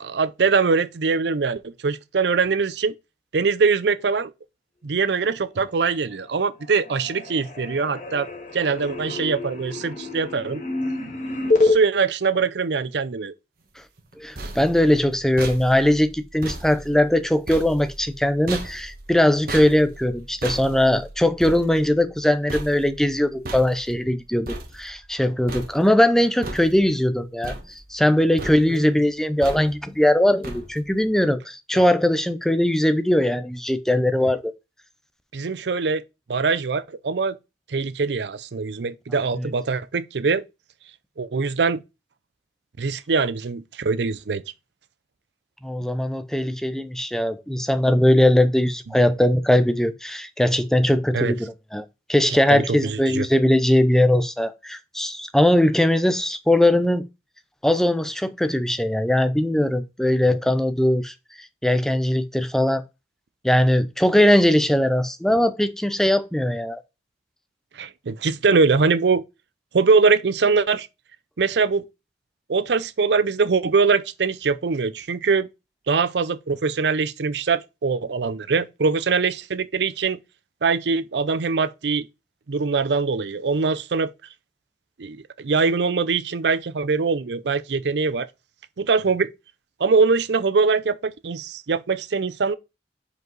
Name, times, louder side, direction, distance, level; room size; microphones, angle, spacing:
voice 1, 0.0-2.9 3.3-4.3 4.8-8.3 8.5-10.6 11.5-13.3 28.7-28.9 31.7-31.9 35.3-36.0 36.3-37.4 37.7-40.4 41.2-41.8 42.8-44.4 51.1-51.3 52.5-53.3 67.7-69.2 69.7-70.9 71.4-71.8 72.5-75.5 75.9-80.2 80.6-82.0 82.5-84.1 85.0-88.3 88.8-89.3 89.8-92.5, right 4 dB, 75° right, 0.5 m, -22 dB
sound 1, 5.9-6.3 6.6-11.8, left 3 dB, 45° left, 1.6 m, -27 dB
sound 2, 14.0-25.2 25.5-26.1 26.4-27.1 27.4-28.1 28.4-28.9 29.4-30.0 30.4-31.0, right 2 dB, 55° right, 1.4 m, -37 dB
voice 2, 14.2-24.5 24.7-34.5 39.3-39.5 45.6-57.1 57.6-61.1 61.6-62.8 63.4-66.8, left 1 dB, 5° left, 0.5 m, -20 dB
5.2 x 4.7 x 3.9 m
head